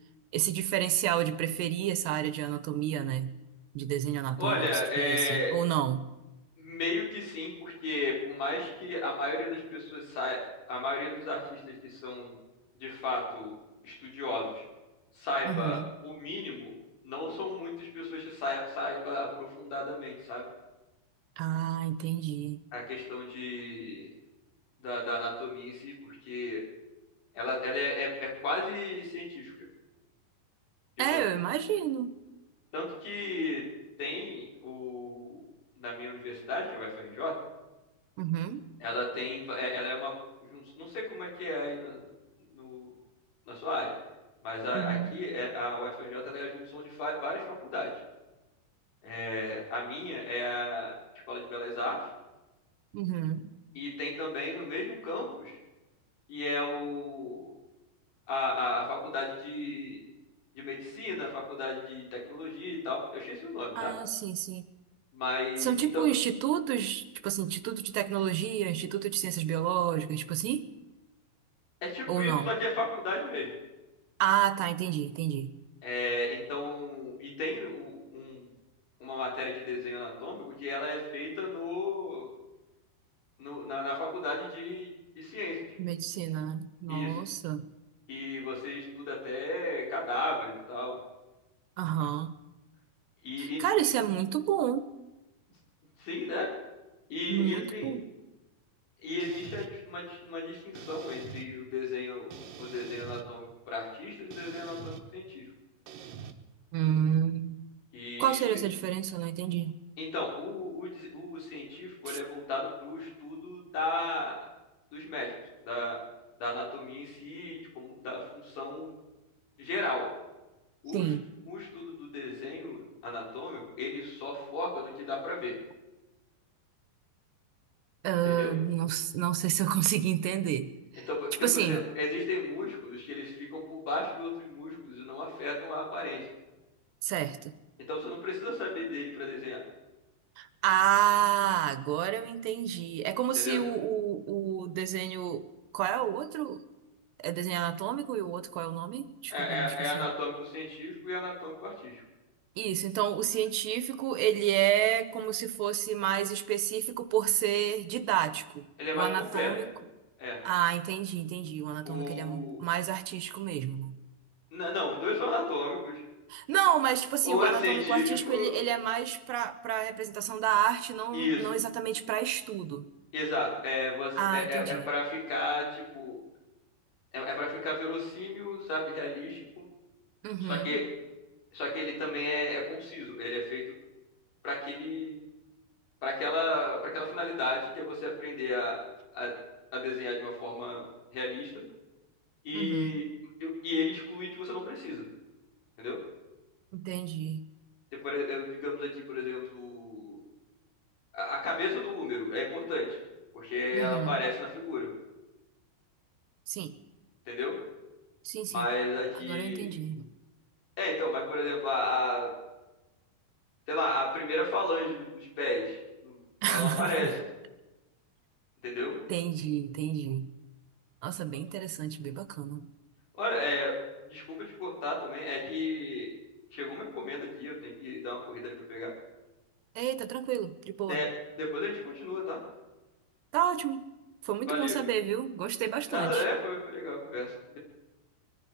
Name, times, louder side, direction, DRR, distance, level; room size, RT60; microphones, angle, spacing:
voice 1, 0.3-3.3 3.8-6.0 15.5-15.9 21.4-22.6 31.0-32.2 38.2-38.6 44.7-45.1 52.9-53.5 63.8-64.7 65.6-70.7 72.1-72.5 74.2-75.5 85.8-87.7 91.8-92.3 93.4-94.9 97.3-98.1 106.7-107.6 108.2-109.8 112.1-112.2 120.9-121.3 128.0-131.1 131.4-131.8 137.0-137.5 140.4-145.4 145.7-146.6 147.2-150.1 152.6-158.7 158.9-159.7 160.4-164.0 166.3-172.9 174.2-174.9 180.2-180.8 192.5-193.0 196.7-197.4 203.7-204.2 206.5-206.7 208.2-208.7 209.2-210.1 216.4-217.1 219.1-220.3 221.0-222.7 229.8-231.0 233.3-233.8 234.2-236.2, right 12 dB, 80° right, 12 dB, 2.9 m, -30 dB
voice 2, 4.4-5.6 6.6-10.4 10.7-12.3 12.8-13.6 13.8-14.6 15.2-16.7 17.0-20.5 22.7-24.1 24.8-26.6 27.4-29.5 31.1-31.2 32.7-33.6 34.0-35.4 35.8-37.3 38.8-40.1 40.5-42.1 42.5-42.9 43.5-43.9 44.4-47.9 49.0-51.0 51.3-52.0 53.8-55.6 56.3-57.5 58.3-60.0 60.6-63.9 65.1-66.0 71.8-73.5 75.8-78.5 79.0-82.3 83.4-85.8 86.9-87.2 88.1-91.0 93.2-93.7 96.0-96.5 97.1-97.9 99.0-102.3 102.6-105.5 107.9-108.6 110.0-114.4 114.9-115.3 115.7-116.0 116.4-119.0 119.6-120.1 120.8-121.1 121.5-125.5 128.3-128.5 131.1-136.3 137.9-139.6 143.4-143.6 149.3-152.0 158.8-159.5 160.2-160.4 161.8-162.6 164.5-166.0 167.2-168.6 171.1-171.5 173.1-176.2 177.1-179.7 180.4-180.8 181.5-183.6 184.4-185.2 186.0-188.8 189.1-189.3 189.7-190.9 191.1-191.5 192.5-193.0 193.4-195.0 195.8-196.0 198.0-200.2 201.1-203.0 203.3-204.9 207.3-207.5 208.5-209.7 210.8-212.3 213.7-216.2 216.5-217.1 218.6-218.9 223.2-223.7 224.1-226.1 226.5-228.9 230.9-231.1 231.4-232.4 234.5-234.8 235.9-237.6, left 2 dB, 80° left, -1 dB, 8.0 m, -34 dB
sound 1, 99.2-99.7 100.7-101.5 102.3-103.2 104.3-105.0 105.9-106.3, right 8 dB, 60° right, 2.6 m, -44 dB
24.5 x 21.5 x 5.2 m, 1.0 s
omnidirectional pair, 5.2 m